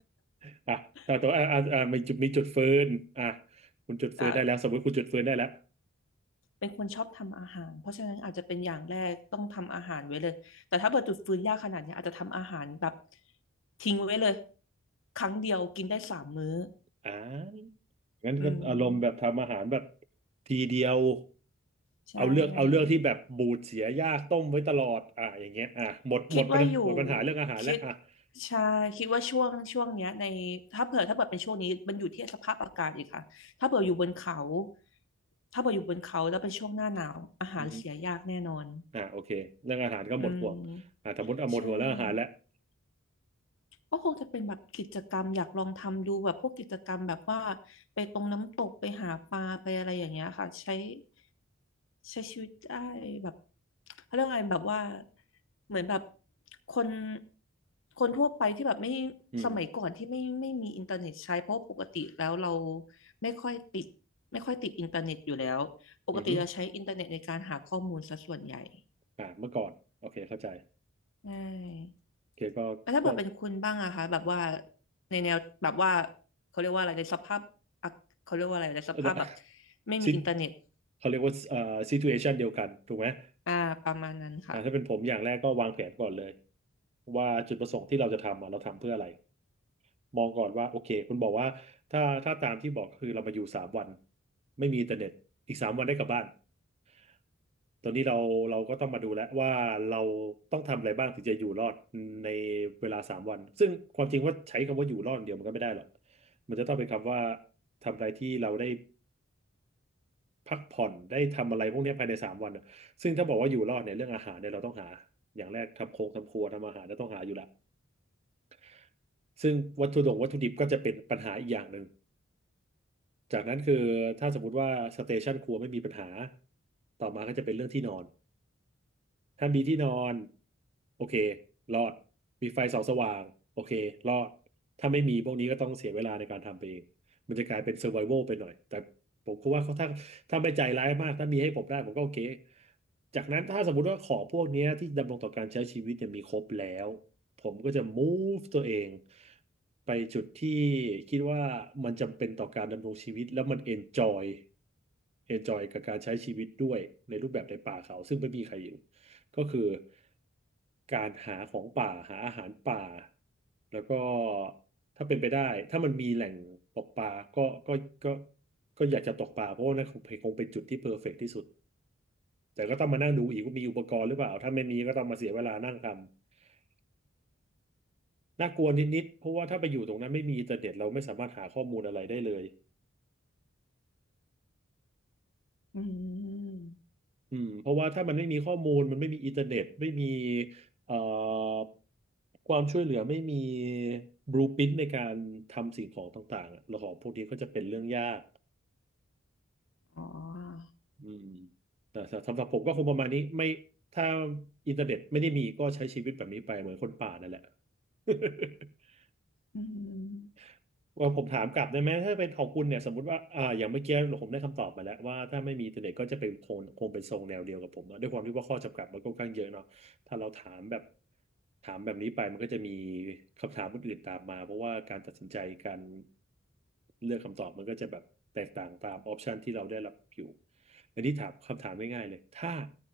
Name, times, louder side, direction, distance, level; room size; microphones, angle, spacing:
voice 1, 0.4-0.8 1.1-3.4 3.9-5.5 17.0-17.7 18.2-19.9 20.5-21.2 22.2-27.9 37.6-37.8 38.9-40.6 41.0-42.3 59.3-59.6 66.1-66.4 69.2-69.7 70.0-70.6 72.4-72.8 73.0-73.2 78.9-79.3 80.0-80.3 81.0-83.2 84.5-86.3 87.1-89.1 90.1-94.0 94.6-95.1 95.5-96.3 97.8-105.8 106.5-107.4 107.8-108.8 110.5-115.0 115.4-117.5 118.6-118.8 119.4-121.9 123.3-126.3 127.0-128.1 129.4-130.3 131.0-131.4 131.7-132.0 132.4-133.3 133.6-134.3 134.8-136.8 137.3-138.9 139.3-142.4 143.1-147.0 147.4-149.0 149.2-149.3 149.9-154.4 155.3-158.8 159.1-159.8 160.9-163.1 163.7-164.5 165.0-168.3 168.8-171.5 172.6-176.1 178.4-182.5 187.3-191.7 192.5-198.2 201.0-201.5 201.9-203.6 203.9-207.4 208.1-208.7 210.4-210.5 211.0-220.8 221.6-226.0 227.0-228.0 228.4-229.9 230.2-230.3 231.0-232.7, right 3 dB, 30° right, 0.5 m, -31 dB
voice 2, 6.6-12.9 13.8-14.4 15.2-16.7 18.4-19.0 22.1-22.8 26.3-27.3 27.6-27.8 28.4-34.7 35.5-38.8 40.2-40.8 41.6-42.2 43.9-51.0 52.0-53.3 54.1-55.0 55.7-56.0 56.7-57.2 58.0-62.8 63.2-63.9 64.3-65.7 66.1-68.7 71.2-71.9 72.9-74.6 75.1-76.1 76.5-77.4 77.8-77.9 78.3-79.3 79.9-80.5 83.5-84.6 185.7-186.8 200.0-200.7 209.5-210.3, left 4 dB, 70° left, 0.9 m, -32 dB
18.0 x 14.0 x 2.2 m
head